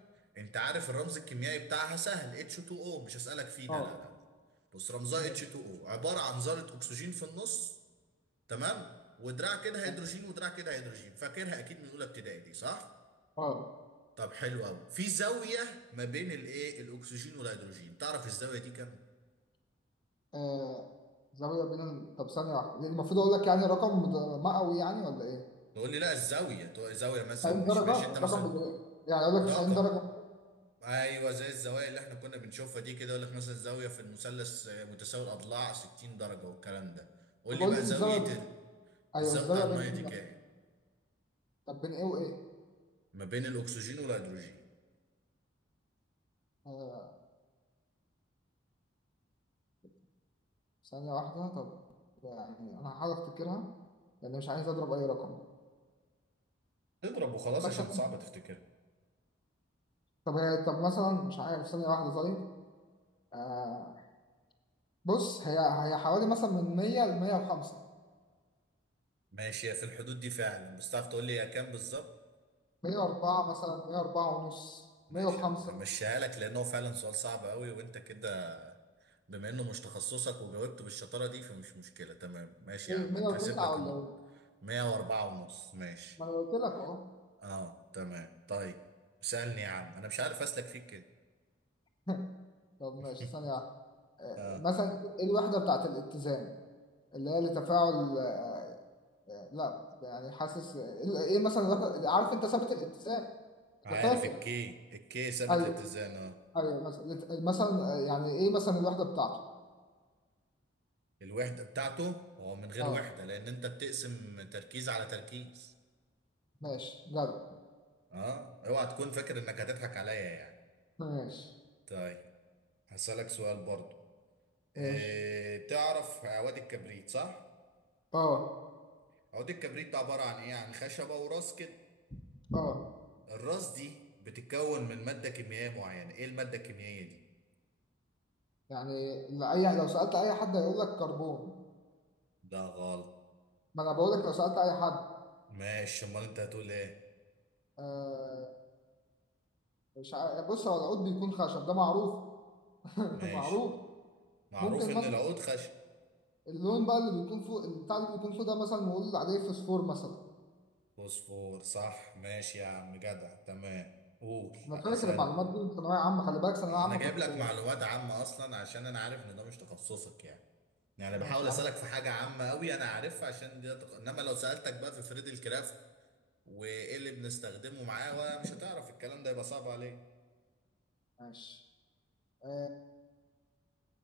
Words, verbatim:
انت عارف الرمز الكيميائي بتاعها سهل، اتش تو او، مش هسألك فيه ده. لا لا اه بص، رمزها اتش تو او، عبارة عن ذرة اكسجين في النص، تمام، ودراع كده هيدروجين ودراع كده هيدروجين. فاكرها اكيد من اولى ابتدائي دي، صح؟ اه طب حلو قوي. في زاوية ما بين الايه الاكسجين والهيدروجين، تعرف الزاوية دي كام؟ آه، زاوية بين ال... طب ثانية واحدة، يعني المفروض أقول لك يعني رقم مد- مئوي يعني ولا إيه؟ تقول لي لا الزاوية، تقول زاوية مثلا، 90 مش درجة ماشي انت رقم مثلا مد- يعني أقول لك 90 رقم. درجة. ايوه زي الزوايا اللي احنا كنا بنشوفها دي كده، يقول لك مثلا زاويه في المثلث متساوي الاضلاع ستين درجه والكلام ده. قول طب لي قول لي بقى زاويه الزاوية. ال- أيوه الزاويه بتاع الزاوية الميه دي بين، كام؟ طب بين إيه وإيه؟ ما بين الاكسجين والهيدروجين. آه، ثانية واحدة طب، يعني أنا هحاول أفتكرها، يعني مش عايز أضرب أي رقم. اضرب وخلاص عشان مثلا، صعبه تفتكرها. طب هي طب مثلا مش عارف، ثانية واحدة طيب. آه، بص هي هي حوالي مثلا من مية ل مية وخمسة. ماشي، هي في الحدود دي فعلا، بس تعرف تقول لي هي كام بالظبط؟ مية وأربعة مثلا، مية وأربعة ونص، ماشي، مية وخمسة. همشيها لك لانه فعلا سؤال صعب قوي، وانت كده بما انه مش تخصصك وجاوبت بالشطاره دي فمش مشكله. تمام ماشي يا عم، اتحسب مية وتسعة لك ولا النقطه. إيه؟ مية واربعة ونص، ما ماشي. أنا قلت لك أهو. اه تمام طيب. سألني يا عم، انا مش عارف اسلك فيك كده. طب ماشي ثانية واحدة. آه، اه مثلا ايه الوحدة بتاعت الاتزان اللي هي لتفاعل، آه، آه، لا يعني حاسس ايه إيه مثلا الوحدة- عارف انت ثابت الاتزان؟ انت عارف فاكر؟ الكي، الكي ثابت ايوه الاتزان اه. ايوه مثلا مثلا، آه، يعني ايه مثلا الوحدة بتاعته؟ الوحدة بتاعته هو من غير اه وحدة، لان انت بتقسم تركيز على تركيز. ماشي جدع. اه اوعى تكون فاكر انك هتضحك عليا يعني. ماشي طيب هسألك سؤال برضو. ماشي. إيه تعرف عواد الكبريت صح؟ اه عواد الكبريت ده عبارة عن ايه؟ عن خشبة وراس كده. اه الراس دي بتتكون من مادة كيميائية معينة، ايه المادة الكيميائية دي؟ يعني لأي لو سألت اي حد هيقول لك كربون. ده غلط. ما انا بقول لك لو سألت اي حد. ماشي، امال انت هتقول ايه؟ آه، مش عارف، بص هو العود بيكون خشب ده معروف. ماشي، معروف. معروف ممكن ان مثلا العود خشب. اللون بقى اللي بيكون فوق البتاع اللي بيكون فوق ده مثلا نقول عليه فوسفور مثلا. فوسفور صح، ماشي يا عم جدع، تمام قول. انا فاكر المعلومات اسأل. دي من ثانويه عامه، خلي بالك ثانويه انا عامه جايب كنت. لك معلومات عامة اصلا عشان انا عارف ان ده مش تخصصك يعني. يعني بحاول ماشي يا اسألك عم. في حاجة عامة قوي انا عارفها عشان دي تخ... انما لو سألتك بقى في فريد الكرافت وايه اللي بنستخدمه معاه ومش هتعرف الكلام ده، يبقى صعب عليك. ماشي. آه،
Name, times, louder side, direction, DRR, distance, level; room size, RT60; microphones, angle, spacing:
voice 1, 0.3-4.1 4.7-7.7 8.5-8.9 9.2-12.8 14.2-19.0 25.7-28.5 29.4-29.9 30.8-37.1 37.4-38.4 39.2-40.4 43.1-44.6 57.0-58.6 69.3-72.1 75.1-78.8 79.3-84.0 84.6-86.2 87.4-88.8 89.2-91.0 93.0-93.3 94.4-94.6 103.8-106.4 111.2-115.7 118.1-120.5 121.9-122.2 122.9-123.9 124.7-127.4 129.3-131.8 133.3-137.2 142.4-143.1 145.5-146.9 153.1-153.6 154.5-155.7 161.0-163.9 164.2-165.3 166.7-170.4 171.0-175.7 176.5-180.0, right 3 dB, 55° right, 11 dB, 0.8 m, -38 dB
voice 2, 20.3-20.9 21.3-25.4 27.4-28.7 29.1-30.0 37.5-38.3 39.1-40.1 41.7-42.4 46.7-47.1 50.9-51.7 52.2-53.6 54.2-55.4 57.9-58.0 60.3-62.4 63.3-63.9 65.0-67.8 72.8-74.8 75.1-75.7 82.9-84.1 86.2-87.1 92.1-92.2 92.8-93.7 94.2-96.5 97.1-98.8 99.3-99.8 100.0-103.3 103.9-104.2 105.5-105.7 106.5-109.4 112.8-113.0 116.6-117.4 121.0-121.5 124.8-125.0 128.1-128.4 132.1-132.2 132.5-132.8 138.7-141.5 143.7-145.0 147.8-148.5 150.0-152.2 152.8-153.7 154.6-155.0 156.5-160.2 164.6-167.4 171.2-171.6 181.2-181.6 182.4-182.7, left 1 dB, 25° left, 6 dB, 1.1 m, -33 dB
19.5 x 8.8 x 5.6 m, 1.5 s
head